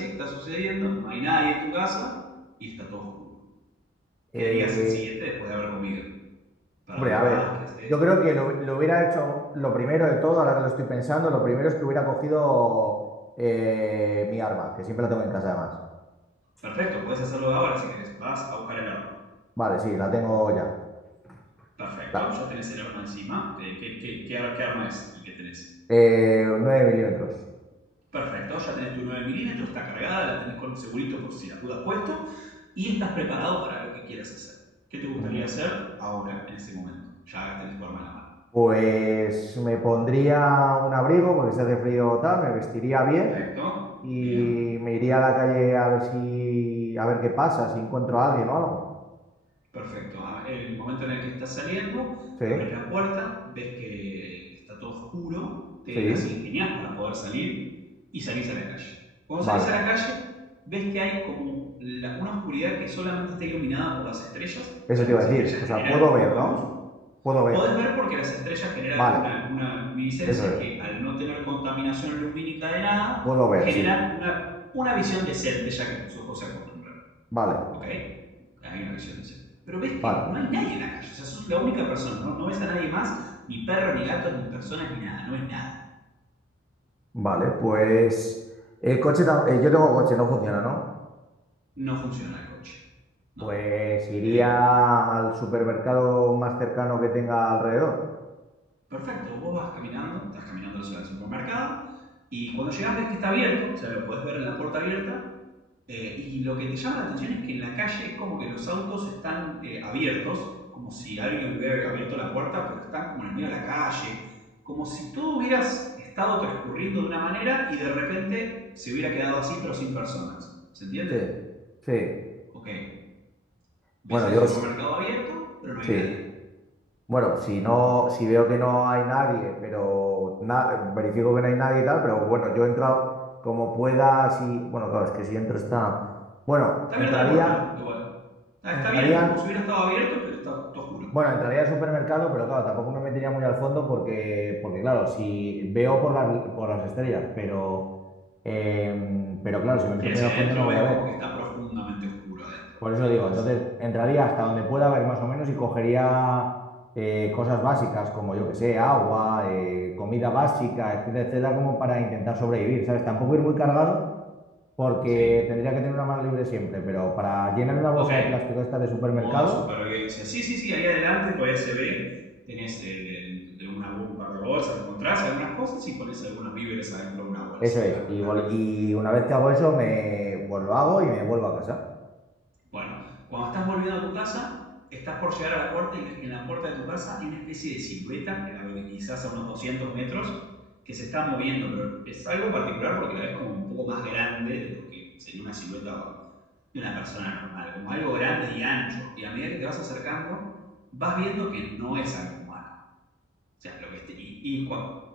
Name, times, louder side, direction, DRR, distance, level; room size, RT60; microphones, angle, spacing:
voice 1, 0.0-2.1 2.6-3.3 4.3-6.0 6.9-7.5 7.8-7.9 16.6-19.0 21.8-25.6 28.1-34.5 34.9-37.0 37.3-38.2 43.3-43.8 44.2-44.6 49.7-52.1 52.5-55.5 55.8-57.6 58.1-58.9 59.3-60.2 60.6-64.7 65.0-66.6 67.5-73.2 73.6-74.4 74.7-76.9 77.8-78.0 78.6-79.4 79.7-85.7 91.8-92.8 93.4-93.5 94.2-94.5 98.9-101.7 102.3-105.2 105.9-110.4 110.7-114.2 114.6-118.5 118.8-120.4 120.7-121.2 122.6-122.9 124.0-126.1 136.9-138.0 138.6-141.1 150.0-152.6 153.0-153.3 165.1-165.3 168.0-168.3 169.0-172.0 172.5-178.0 182.7-184.5 184.9-190.3 190.9-196.1 196.7-200.4 200.9-202.7 203.6-204.8, equal, 50° right, -6 dB, 4.6 m, -30 dB
voice 2, 4.3-5.0 6.9-7.4 7.9-12.9 13.4-15.7 19.6-20.7 22.1-22.2 25.9-27.3 35.2-35.4 38.5-43.3 44.0-48.8 52.4-52.6 56.0-56.2 59.4-59.7 64.9-66.5 67.2-67.6 69.0-69.2 70.3-70.6 73.2-73.9 77.3-77.6 80.0-80.2 87.1-88.3 88.8-90.8 93.4-98.0 121.1-121.3 121.9-122.1 124.1-124.6 125.8-126.0 127.1-133.0 133.4-135.9 136.5-137.5 138.7-139.3 141.1-147.8 148.4-151.0 152.8-156.5 157.0-164.0 164.8-169.6 177.6-181.8, equal, ahead, -2 dB, 1.0 m, -23 dB
12.5 x 12.0 x 3.4 m, 1.1 s
head